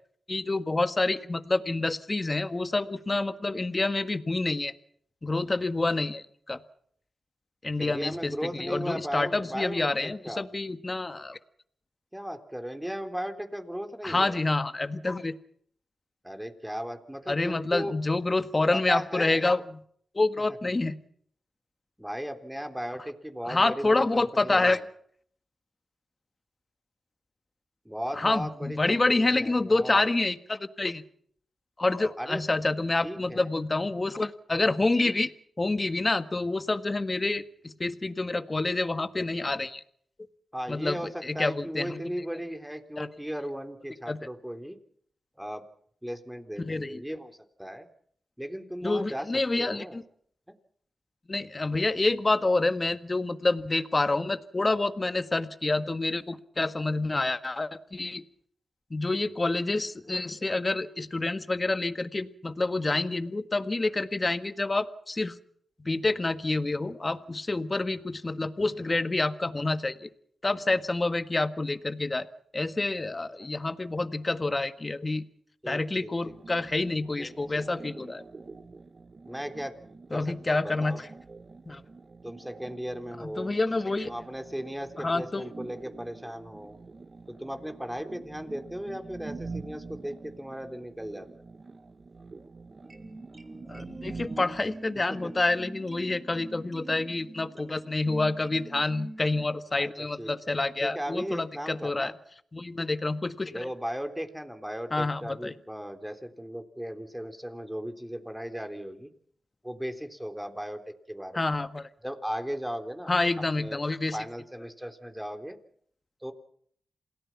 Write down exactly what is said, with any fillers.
कि जो बहुत सारी मतलब इंडस्ट्रीज हैं वो सब उतना मतलब इंडिया में भी हुई नहीं है, ग्रोथ अभी हुआ नहीं है उनका इंडिया में इंडिया में ग्रोथ स्पेसिफिकली। नहीं और जो हुआ बायो स्टार्टअप्स भी अभी आ रहे हैं बायोटेक वो का। सब भी उतना। क्या बात कर रहे हो, इंडिया में बायोटेक का ग्रोथ नहीं हाँ हुआ? जी हाँ, अभी तक भी- अरे क्या बात, मतलब अरे तुमको मतलब जो ग्रोथ फॉरेन में पता आपको है रहेगा वो ग्रोथ नहीं है। भाई अपने यहाँ बायोटेक की बहुत हाँ बड़ी थोड़ा बड़ी बहुत पता कंपनियां है। हैं। बहुत हाँ बहुत बड़ी बड़ी बड़ी है, कंपनीज लेकिन हैं, वो दो चार ही बहुत। है, इक्का दुक्का ही है। और जो अरे अच्छा अच्छा, तो मैं आपको ठीक है। मतलब बोलता हूँ वो सब अगर होंगी भी होंगी भी ना, तो वो सब जो है मेरे स्पेसिफिक जो मेरा कॉलेज है वहां पे नहीं आ रही है। हाँ ये हो मतलब ए, सकता क्या है कि बोलते वो हैं, हमको इतनी बड़ी है कि वो जाने टीयर वन के दिक्कत है, छात्रों को ही प्लेसमेंट दे ले रही देंगे, है। ये हो सकता है। लेकिन तुम जो वहां भी जा नहीं सकते भैया, हो। लेकिन नहीं अ, भैया एक बात और है, मैं जो मतलब देख पा रहा हूँ, मैं थोड़ा बहुत मैंने सर्च किया तो मेरे को क्या समझ में आया कि जो ये कॉलेजेस से अगर स्टूडेंट्स वगैरह लेकर के मतलब वो जाएंगे भी, वो तभी लेकर के जाएंगे जब आप सिर्फ बीटेक ना किए हुए हो, आप उससे ऊपर भी कुछ मतलब पोस्ट ग्रेड भी आपका होना चाहिए, तब शायद संभव है कि आपको लेकर के जाए। ऐसे अ, यहाँ पे बहुत दिक्कत हो रहा है कि अभी ठीक डायरेक्टली ठीक कोर ठीक का है ही नहीं कोई स्कोप, ऐसा फील हो रहा है। मैं क्या तो कर अभी सकता क्या हूँ करना बताओ। चाहिए? हाँ, तुम सेकेंड ईयर में हो, तो भैया मैं वही। तुम अपने सीनियर्स के हाँ तो प्लेसमेंट को लेके परेशान हो, तो तुम अपने पढ़ाई पे ध्यान देते हो या फिर ऐसे सीनियर्स को देख के तुम्हारा दिन निकल जाता देखिए पढ़ाई पे ध्यान है? होता है, लेकिन वही है कभी कभी होता है कि इतना फोकस नहीं हुआ, कभी ध्यान कहीं और साइड अच्छा में मतलब ठीक चला गया, ठीक है, वो अभी थोड़ा एक काम दिक्कत हो रहा करना। है। वही मैं देख रहा हूँ कुछ कुछ है। देखो बायोटेक है ना, हाँ बायोटेक हाँ का भी बताइए। अ, जैसे तुम लोग के अभी सेमेस्टर में जो भी चीजें पढ़ाई जा रही होगी वो बेसिक्स होगा बायोटेक के बारे हाँ में। हाँ पढ़ाई। जब आगे जाओगे ना, हाँ एकदम अपने एकदम, अभी बेसिक्स फाइनल की पढ़ाई। सेमेस्टर्स में जाओगे तो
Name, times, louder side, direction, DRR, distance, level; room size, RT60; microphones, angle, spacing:
voice 1, 0.3-4.7 5.2-6.6 7.6-11.4 14.0-15.4 17.3-19.8 20.1-21.0 23.4-24.8 28.1-31.0 31.8-35.3 35.6-39.8 40.7-42.0 43.0-43.1 44.1-44.2 46.6-47.0 48.8-50.0 51.3-58.2 58.9-65.4 65.8-70.1 70.4-72.3 72.5-75.2 75.6-78.2 80.1-81.1 81.7-81.8 83.2-84.1 85.0-85.5 93.7-102.1 102.5-103.7 104.9-105.5 111.3-111.9 113.1-114.2, left 2 dB, 35° left, 10 dB, 1.6 m, -28 dB
voice 2, 7.8-10.5 12.1-14.4 16.2-18.0 18.7-19.4 22.0-24.8 27.9-30.1 32.2-32.4 33.0-33.5 40.5-44.8 45.4-45.6 46.0-47.9 48.4-49.3 49.6-50.0 50.5-50.6 75.6-76.3 79.3-81.0 82.2-83.5 84.1-86.8 87.3-91.3 95.2-95.3 99.8-99.9 100.2-100.3 100.8-102.1 103.5-109.1 109.6-111.5 112.0-113.1 113.6-113.8 114.1-115.6 116.2-116.3, equal, 5° right, 6 dB, 3.6 m, -36 dB
sound 1, 76.3-94.7, right 3 dB, 50° right, 1.4 m, -46 dB
sound 2, 92.8-99.4, right 2 dB, 25° right, 2.7 m, -45 dB
28.0 x 18.0 x 6.0 m, 0.63 s
cardioid pair, 45°, 0 cm